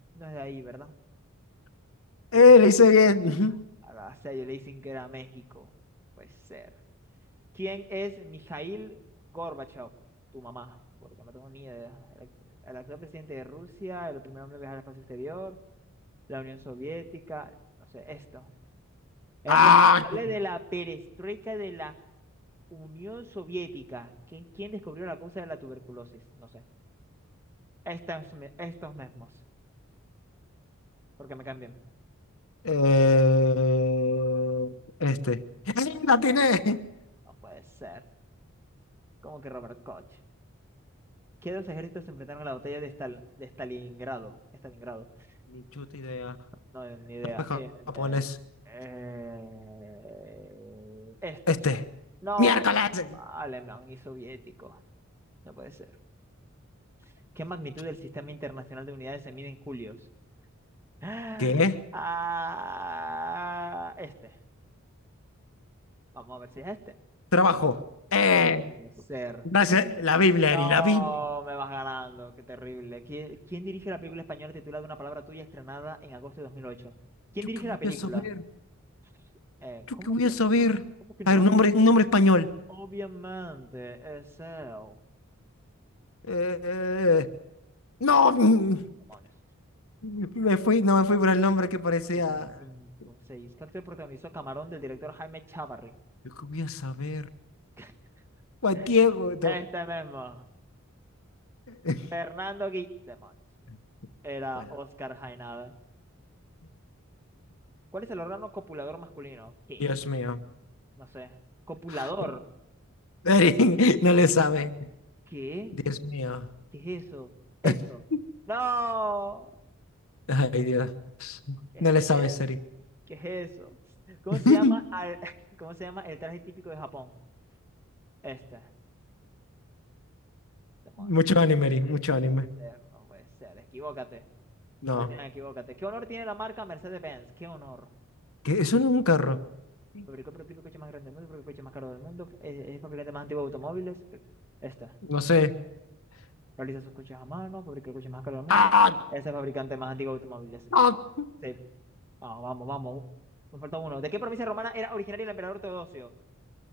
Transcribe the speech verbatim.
No es de ahí, ¿verdad? Eh, le hice bien. A la serie le dicen que era México. Puede ser. ¿Quién es Mikhail Gorbachev? Tu mamá, porque no tengo ni idea. El, el actual presidente de Rusia, el primer hombre en viajar al espacio exterior, la Unión Soviética, no sé, esto. El ah. de la perestroika de la Unión Soviética. ¿Quién, ¿Quién descubrió la causa de la tuberculosis? No sé. Estos, estos mismos. Porque me cambian. Eh, este. ¡La tiene! No puede ser. ¿Cómo que Robert Koch? ¿Qué dos ejércitos se enfrentaron a la batalla de, Stal de Stalingrado? Stalingrado. Ni chuta idea. No, ni idea. Sí, japonés. Eh, este. este. No. ¡Miércoles! Alemán y soviético. No puede ser. ¿Qué magnitud del Sistema Internacional de Unidades se mide en julios? ¿Qué? Ah, este. Vamos a ver si es este. Trabajo. Eh. Ser. Gracias. La Biblia, no, la Biblia. No, me vas ganando. Qué terrible. ¿Quién, ¿Quién dirige la película española titulada Una palabra tuya, estrenada en agosto de dos mil ocho? ¿Quién dirige la película? Eh, ¿Yo qué voy a saber? A ver, un nombre, un nombre español. Obviamente, es él. Eh, eh, no. Me fui, no me fui por el nombre que parecía. seis. ¿Qué actor protagonizó Camarón del director Jaime Chávarri? Yo qué voy a saber. Cualquier. Este mismo. Fernando Guillemot. Era Oscar Jaenada. ¿Cuál es el órgano copulador masculino? Dios mío. No sé. Copulador. No le sabe. ¿Qué? Dios mío. ¿Qué es eso? Eso. ¡No! Ay, Dios. No le sabe, Seri. ¿Qué es eso? ¿Cómo se llama al, ¿Cómo se llama el traje típico de Japón? Este. Mucho anime, mucho anime. No puede ser, equivócate. No. No, equivócate. ¿Qué honor tiene la marca Mercedes-Benz? ¿Qué honor? ¿Qué? Eso no es un carro. Fabricó el prototipo de coche más grande del mundo, fabricó el coche más caro del mundo, es el fabricante más antiguo de automóviles. Esta. No sé. Realiza sus coches a mano, fabrica el coche más caro del mundo. ¡Ah! Es el fabricante más antiguo de automóviles. ¡Ah! Sí. Vamos, vamos, vamos. Me falta uno. ¿De qué provincia romana era originario el emperador Teodosio?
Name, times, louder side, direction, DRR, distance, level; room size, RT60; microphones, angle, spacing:
voice 1, 0.1-0.9 2.3-2.5 3.9-5.7 6.2-6.7 7.5-9.0 9.3-9.9 10.3-12.3 12.6-15.5 16.3-17.5 17.9-18.5 19.4-19.7 20.0-21.9 22.7-26.6 27.8-29.3 31.2-31.8 37.2-38.0 39.2-40.0 41.4-44.4 44.6-45.1 46.7-48.2 48.7-51.6 52.2-54.8 55.4-55.9 57.3-60.0 61.0-61.7 61.9-64.4 66.1-66.9 68.3-70.0 70.5-76.9 77.3-78.3 79.6-80.2 81.0-82.0 82.7-85.0 89.1-89.3 92.1-95.9 97.8-97.9 98.7-98.9 99.4-100.4 102.1-103.3 104.2-105.7 107.9-110.0 111.0-111.4 111.7-112.5 115.3-115.7 116.7-117.3 117.6-118.0 118.5-119.5 121.7-122.4 123.1-123.8 124.1-125.3 125.6-127.2 128.2-128.7 130.9-131.1 132.2-134.2 134.9-137.9 140.1-144.0 144.6-145.0 146.6-148.7 149.1-150.6 151.4-151.6 152.2-153.0 153.5-156.1, right 1 dB, 10° right, 8 dB, 1.6 m, -38 dB
voice 2, 2.3-3.6 19.5-20.0 32.6-34.7 35.0-35.4 35.7-36.8 45.5-46.4 47.5-47.6 48.0-48.4 51.5-51.8 52.4-53.2 61.4-61.7 67.3-67.8 68.1-68.7 69.5-71.1 78.2-78.3 79.9-80.8 81.3-82.5 86.3-87.3 88.0-88.8 90.0-92.5 96.4-97.3 98.6-99.5 101.8-102.0 109.8-110.4 113.2-114.7 115.9-116.5 117.6-117.7 120.3-120.9 121.2-122.3 124.3-124.8 131.0-132.5 134.8-135.1 138.4-139.4 139.9-140.0 145.1-145.5 148.5-149.0 150.7-151.3, left 3 dB, 75° left, 11 dB, 1.2 m, -22 dB
24.0 x 14.0 x 9.5 m, 0.88 s
head